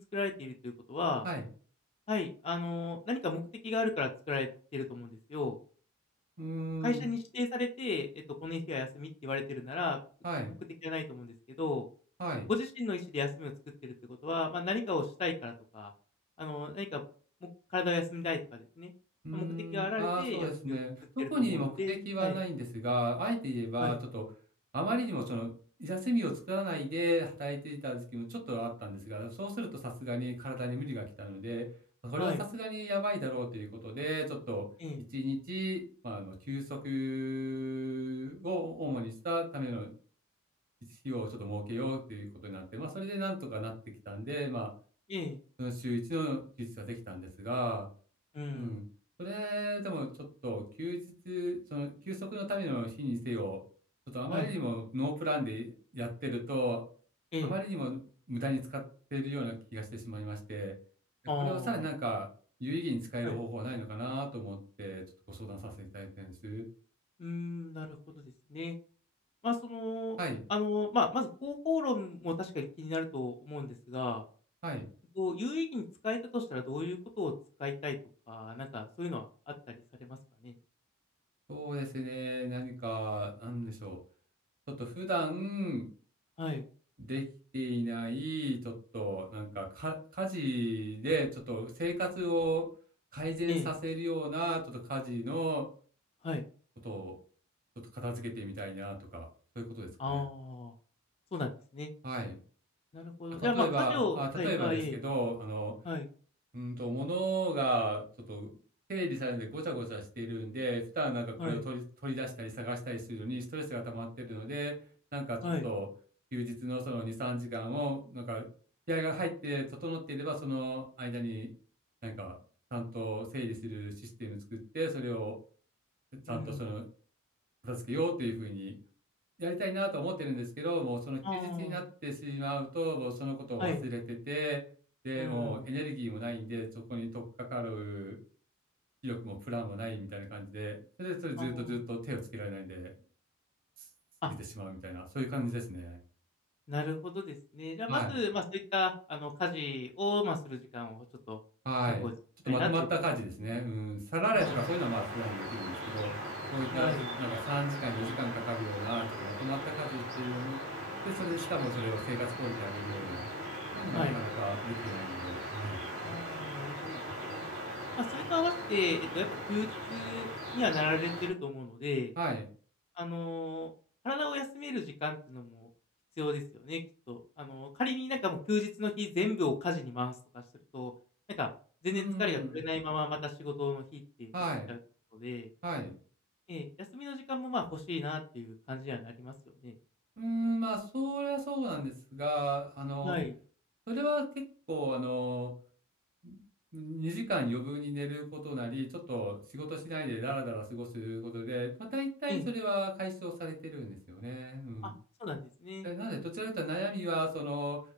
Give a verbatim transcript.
作られているということは、はい。はい、あの、何か目的があるから作られてると思うんですよ。うー会社にん。指定されて、えっと、この日は休みって言われてるなら、別にはい。目的はないと思うんですけど、はい。ご自身の意思で休みを作ってるってことは、ま、何かをしたいからとか、あの、何か、も体を休みたいとかですね、うーま、目的があん、られああ、て休みをそうですね。作ってると特に目思うので、的はい。はないんですが、あえて言えば、はい。ちょっと、あまりにもその、休みを作らないで働いていた時期もちょっとあったんですが、そうするとさすがに体に無理が来たので、ま、これははい。さすがにやばいだろうということで、ちょっとええ。いちにち、まあ、あの、休息を主にしたための日をちょっと設けようということになって、ま、それでなんとかなってきたんで、まあ、ええ。その週いちの休日ができたんですが、うん。うん。それでもちょっと休日、その休息のための日にせよ、ちょっとあまはい。りにもノープランでやってると、あええ。まりにも無駄に使っているような気がしてしまいまして、で、あこれをさらになんあ。か有意義に使えるはい。方法はないのかなと思って、ちょっとご相談させていただいたんです。うーん、なるほどですね。ま、その、はい。あの、ま、まず方法論も確かに気になると思うんですが、はい。と、有意義に使えたとしたらどういうことを使いたいとか、なんかそういうのはあったりされますかね？そうですね、何か、なんでしょう。ちょっと普段はい。できていない、ちょっとなんか、か家事でちょっと生活を改善ええ。させるような、ちょっと家事のはい。ことを、ちょっと片付けてみたいなとか、そういうことですかね。ああ、そうなんですね。はい。なるほど。じゃあ、ま、家事例えばあ、をはい、あ、例えばですええ。けど、あの、はい。うんと、物がちょっと整理されてごちゃごちゃしているんで、普段なんかこれをはい。取り取り出したり探したりするのにストレスが溜まってるので、なんかちょっはい。と休日のそのに、さんじかんをなんか気合が入って整っていれば、その間になんかちゃんと整理するシステム作って、それをちゃんとそうん。の片付けようという風にやりたいなと思ってるんですけど、もうその休日になあってしまうと、もうそのことをあ、はい。忘れてて、で、もううん。エネルギーもないんで、そこに取っかかる気力もプランもないみたいな感じで、それでそれずっとずっあと手をつけられないんで、過あ。あ、ぎてしまうみたいな、そういう感じですね。なるほどですね。じゃあ、まはい。ず、ま、そういった、あの、家事を、ま、する時間をちょっとはい。確保したいちょっとまとまったなということですね。感じですね。うん、皿洗いとかそういうのは、まあ、普段できるんですけど、そういったはい。なんかさんじかん、よじかんかかるような、ちょっとまとまった家事っていうので、それでしかもそれを生活クオリティ上げるような、そういうのがはい。なかなかできてないので、はい。ああ、なるほどですね。ま、それと合わせて、えっと、やっぱ休日にはなられてると思うので、はい。あの、体を休める時間っていうのも必要ですよね、きっと。あの、仮になんかもう休日の日全部を家事に回すとかすると、なんか全う然疲れが取れん。ないまま、また仕事の日ってなっはい。ちゃうので、はい。ええ、休みの時間も、ま、欲しいなっていう感じにはなりますよね。うーん、まあ、それはそうなんですが、あの、はい。それは結構あの、ん、にじかん余分に寝ることなり、ちょっと仕事しないでダラダラ過ごすことで、ま、大ええ。体それは解消されてるんですよね。うあ、ん。そうなんですね。で、なのでどちらかというと悩みはその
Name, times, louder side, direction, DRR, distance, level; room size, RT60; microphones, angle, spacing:
voice 1, 0.0-1.3 2.1-4.5 4.7-5.6 6.8-10.0 10.4-10.5 10.8-11.9 12.5-13.5 13.8-13.9 14.2-15.9 16.4-17.0 17.4-18.9 19.3-20.8 21.2-22.4 23.8-24.0 32.2-32.4 34.8-35.0 45.1-45.4 48.3-48.8 54.3-54.5 57.3-57.5 61.3-61.9 63.2-63.3 67.2-68.8 69.4-70.2 70.5-74.2 75.2-77.3 77.6-77.9 78.3-79.3 80.0-80.2 80.4-80.5 86.4-86.6 93.5-93.7 96.2-96.4 100.0-100.7 101.3-101.9 102.9-105.0 105.8-106.1 111.4-111.6 115.4-115.7 126.3-126.7 131.2-131.8 133.6-133.8 135.2-135.6 141.4-141.8 144.2-144.3 146.7-151.4 152.0-152.1 152.5-152.7 154.3-154.7 156.7-157.1 163.9-164.2 166.0-167.5 168.0-172.1 173.0-173.7 174.0-175.7 176.2-176.8 177.1-180.4 180.7-180.9 181.4-181.5 181.8-184.3 184.7-184.8 185.1-185.5 186.5-189.3 189.6-189.7 193.0-193.3 202.3-202.5 204.8-204.9 205.2-205.9, left 3 dB, 30° left, 3 dB, 0.4 m, -35 dB
voice 2, 6.4-7.1 10.2-10.5 12.2-12.5 19.2-21.0 21.3-24.2 24.7-25.5 25.8-31.7 32.0-34.7 35.1-39.9 41.0-43.7 44.1-44.7 45.6-47.9 48.5-48.8 49.2-53.6 54.1-56.8 57.4-58.0 58.3-58.8 59.1-60.7 61.4-62.3 62.6-65.0 65.3-66.7 70.2-70.4 74.6-74.9 81.5-84.0 84.7-85.9 87.0-87.3 87.5-92.7 93.1-95.7 96.8-97.1 97.9-99.3 99.5-100.2 102.0-102.4 103.3-105.7 106.5-108.6 108.9-114.7 115.1-115.9 116.3-118.4 118.9-121.5 122.0-122.4 122.7-123.9 124.2-125.3 126.1-126.8 127.6-128.8 129.4-134.0 134.3-134.6 135.0-137.2 137.5-138.2 139.0-142.9 144.2-146.0 147.9-148.1 151.6-152.1 152.5-156.1 156.5-160.6 161.0-163.3 163.7-165.8 172.2-172.5 181.9-182.6 184.3-184.7 185.6-185.9 190.2-193.1 193.9-194.2 194.7-195.5 196.2-196.4 196.7-204.9 205.8-207.8, equal, 40° right, 4 dB, 0.9 m, -35 dB
sound 1, 154.4-171.3, equal, 65° right, 1.4 m, -39 dB
4.3 x 2.4 x 2.5 m, 0.40 s
head